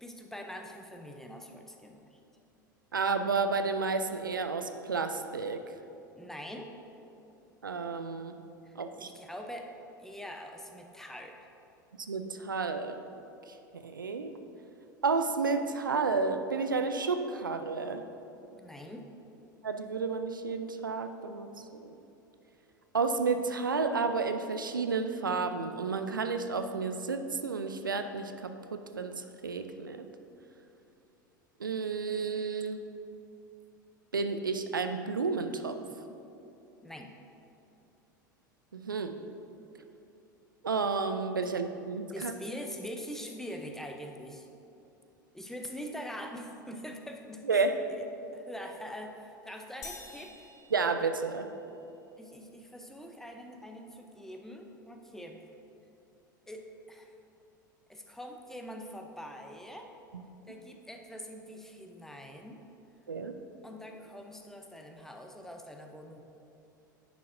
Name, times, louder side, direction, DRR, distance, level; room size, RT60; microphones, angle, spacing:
voice 1, 0.0-2.2 6.2-6.7 8.6-9.7 10.0-11.5 18.5-19.1 36.8-37.2 42.1-44.5 45.3-47.7 48.0-48.1 48.3-50.5 52.2-55.4 56.5-57.1 57.9-59.9 60.5-62.6 63.6-66.2, equal, 5° left, 3 dB, 0.6 m, -44 dB
voice 2, 2.9-5.6 7.6-8.4 8.8-9.1 12.1-13.0 13.5-14.3 15.0-18.0 19.6-22.0 22.9-30.1 31.6-32.8 34.1-35.8 38.7-39.2 40.6-42.3 47.5-47.8 50.7-51.5 63.1-63.3, right 4 dB, 80° right, 8 dB, 0.4 m, -31 dB
sound 1, 49.8-51.8, left 3 dB, 30° left, 1.0 m, -48 dB
10.0 x 6.5 x 2.6 m, 2.8 s
figure-of-eight pair, 80°, 11 cm